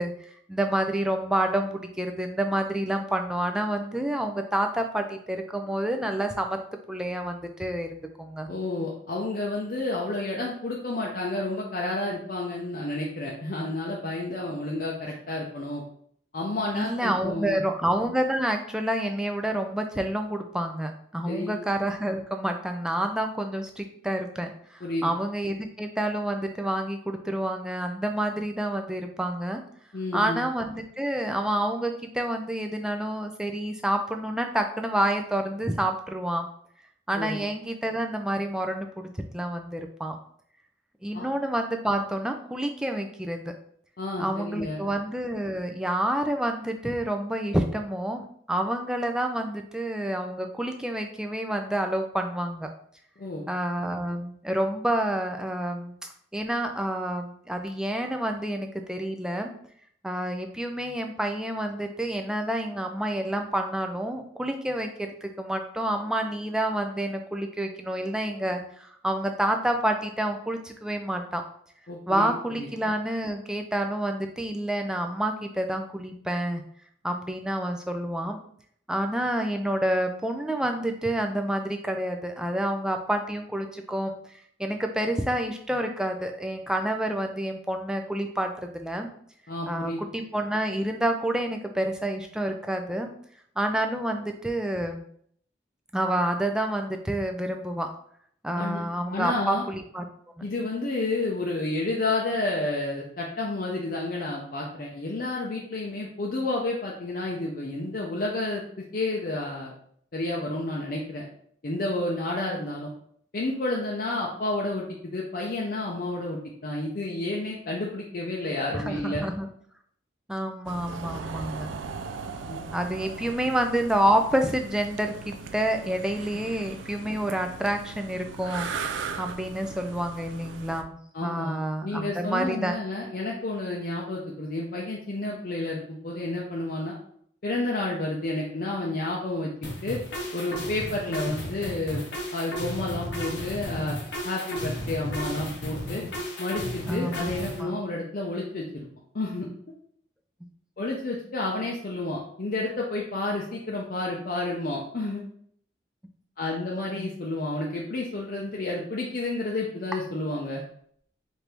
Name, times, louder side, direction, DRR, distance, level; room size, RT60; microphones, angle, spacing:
voice 1, 0.0-6.6 6.9-8.5 16.7-29.6 30.1-36.5 37.1-40.2 41.0-43.5 44.2-52.7 53.5-55.9 56.3-59.6 60.0-71.4 72.1-76.6 77.0-78.4 78.9-84.1 84.6-89.1 89.7-93.1 93.6-95.0 95.9-97.9 98.4-100.1 118.7-119.5 120.3-121.7 122.7-128.7 129.2-132.7 146.9-147.7 157.0-157.1, right 1 dB, 5° right, 4 dB, 0.3 m, -28 dB
voice 2, 8.5-15.8 16.3-17.6 21.2-21.6 24.8-25.0 29.9-30.4 37.1-37.4 41.1-41.3 44.0-44.8 53.2-53.4 71.9-72.3 72.6-72.7 89.5-90.0 98.6-98.9 99.1-99.6 100.4-109.7 110.1-111.2 111.6-112.9 113.3-119.3 122.5-122.7 131.1-131.6 131.8-137.0 137.4-139.5 139.8-140.0 140.3-142.0 142.3-144.0 144.2-146.0 146.4-148.9 149.1-149.5 150.8-155.2 156.4-160.6, left 2 dB, 50° left, -2 dB, 0.5 m, -30 dB
sound 1, 120.7-130.8, right 5 dB, 80° right, 0.4 m, -38 dB
sound 2, 139.6-147.6, left 1 dB, 80° left, 0.9 m, -34 dB
4.5 x 2.6 x 3.3 m, 0.64 s
head